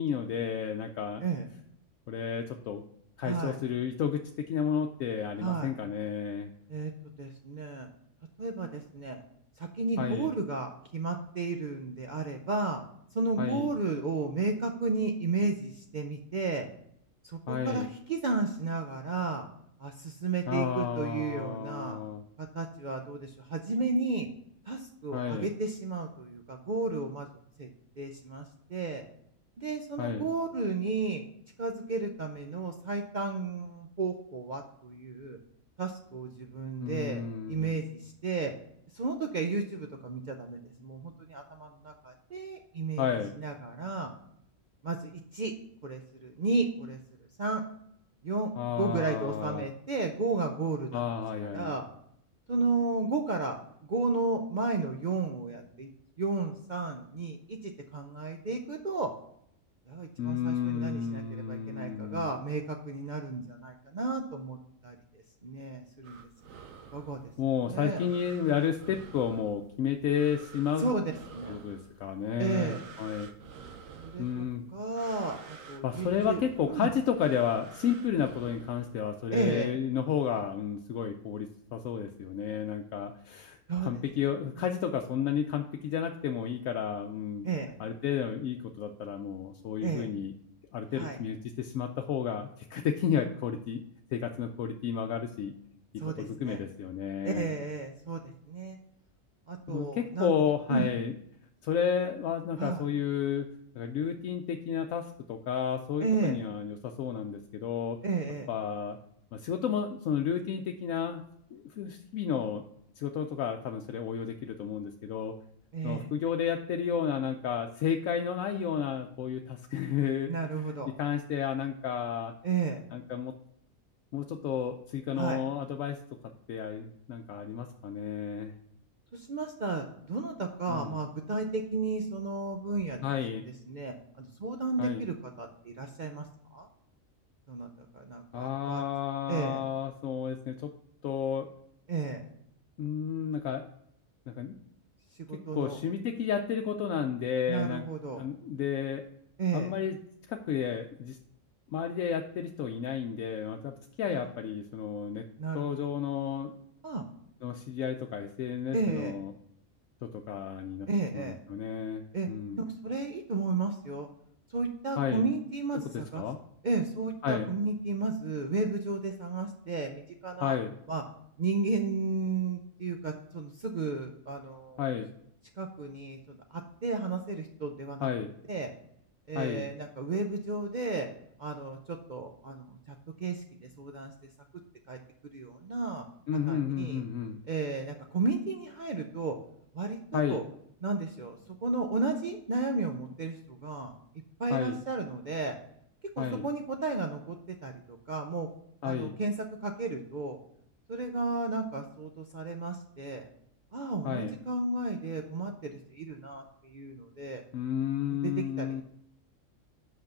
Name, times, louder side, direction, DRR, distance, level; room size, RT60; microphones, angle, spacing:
voice 1, 0.0-1.2 2.1-2.8 3.2-4.2 4.5-6.5 10.0-10.3 13.4-13.7 17.5-17.9 20.5-22.2 25.1-25.5 30.0-30.2 36.8-37.8 43.0-43.4 48.6-49.6 50.9-51.7 60.2-62.3 67.4-70.9 71.5-73.3 74.2-74.6 75.8-87.5 87.8-90.3 90.7-93.8 94.1-95.5 96.0-97.5 99.7-101.1 101.6-103.5 103.8-108.0 108.5-109.0 109.3-111.2 111.5-112.6 113.0-115.3 115.8-120.3 121.0-122.3 122.9-123.3 124.1-126.0 126.5-128.5 130.7-131.0 133.0-133.4 134.8-135.0 138.3-140.7 141.0-141.5 142.8-143.6 144.3-144.6 145.5-147.8 148.1-149.0 149.5-150.0 150.3-151.2 151.7-155.2 155.5-156.5 157.4-159.3 160.0-160.9 161.1-162.6 165.0-165.2 166.2-166.4 167.2-167.5 170.4-170.7 174.8-175.1 178.0-178.3 179.3-179.7 186.3-187.4 190.1-190.4 194.5-194.8 196.2-196.4 198.8-199.1 204.0-204.3 207.5-208.8, left 8 dB, 80° left, 4 dB, 1.0 m, -32 dB
voice 2, 3.2-3.6 5.4-5.7 6.7-7.9 8.4-9.2 9.6-12.8 13.1-16.7 17.2-19.5 19.8-22.0 22.4-24.3 24.7-27.7 28.0-29.0 29.6-31.2 31.6-35.4 35.8-38.5 38.9-43.1 43.3-44.1 44.8-45.5 45.8-47.0 47.4-47.6 48.2-48.5 48.8-51.0 51.4-51.8 52.5-59.1 59.9-64.6 64.8-66.2 66.9-67.2 67.7-68.0 70.8-71.6 72.4-72.9 74.0-74.5 74.7-76.4 76.7-76.9 79.3-79.7 83.7-84.0 84.6-84.7 87.4-87.7 89.8-90.1 90.9-91.2 96.0-96.6 97.2-98.8 99.5-100.3 100.7-100.9 102.6-102.8 106.0-106.4 108.0-108.5 115.7-116.1 120.3-120.9 122.4-122.8 125.1-125.4 129.1-133.0 133.4-136.7 137.5-138.8 139.3-139.6 141.9-142.2 145.3-145.8 147.5-148.2 149.4-149.7 154.1-154.3 155.4-155.8 156.8-157.0 158.7-159.2 160.9-161.4 162.1-162.3 162.6-164.1 164.5-166.2 166.6-170.6 170.9-171.0 171.4-174.8 175.6-178.1 178.5-178.7 179.3-181.1 181.4-184.1 184.9-185.0 185.3-186.0 186.5-187.0 187.5-189.4 189.7-190.4 190.8-193.9 194.4-195.6 196.2-198.5 198.8-200.4 200.9-203.3 203.7-207.4 208.2-208.8, right 3 dB, 50° right, 4 dB, 0.6 m, -33 dB
sound 1, 66.0-79.3, right 6 dB, 80° right, 1.2 m, -50 dB
5.8 x 5.6 x 6.5 m, 0.70 s
omnidirectional pair, 1.4 m